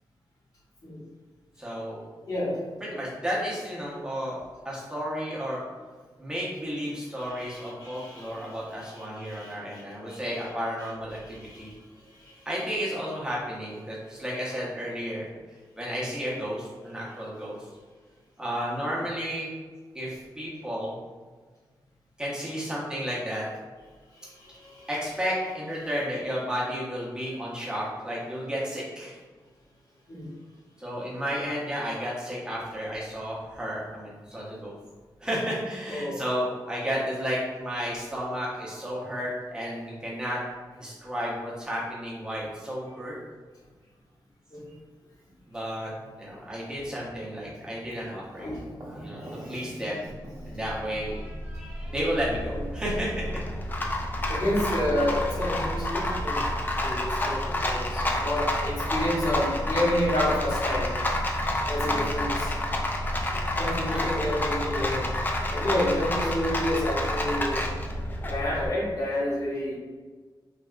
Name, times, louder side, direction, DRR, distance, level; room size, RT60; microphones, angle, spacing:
voice 1, 1.6-2.1 2.8-4.4 4.6-5.6 6.2-11.7 12.5-15.3 15.8-17.6 18.4-19.5 19.9-20.9 22.2-23.4 24.9-29.2 30.8-34.8 35.2-40.4 40.8-43.1 45.5-45.9 46.2-48.5 49.0-50.0 50.4-53.2 61.9-62.2 63.8-64.1 65.7-65.8, equal, 10° right, -6 dB, 0.9 m, -32 dB
voice 2, 2.3-2.6 7.2-10.2 11.2-12.5 24.1-24.9 30.1-30.3 35.9-36.2 44.5-44.7 48.4-48.7 48.9-49.1 49.4-49.6 52.5-52.6 54.3-60.9 61.7-62.5 63.6-65.1 65.5-67.7 68.2-69.8, left 1 dB, 50° left, -7 dB, 1.2 m, -30 dB
sound 1, 46.8-52.6, right 1 dB, 35° right, 0.7 m, -46 dB
Rattle, 50.1-68.7, left 1 dB, 25° left, 0.3 m, -29 dB
3.3 x 2.7 x 2.4 m, 1.4 s
wide cardioid pair, 130°, 8 cm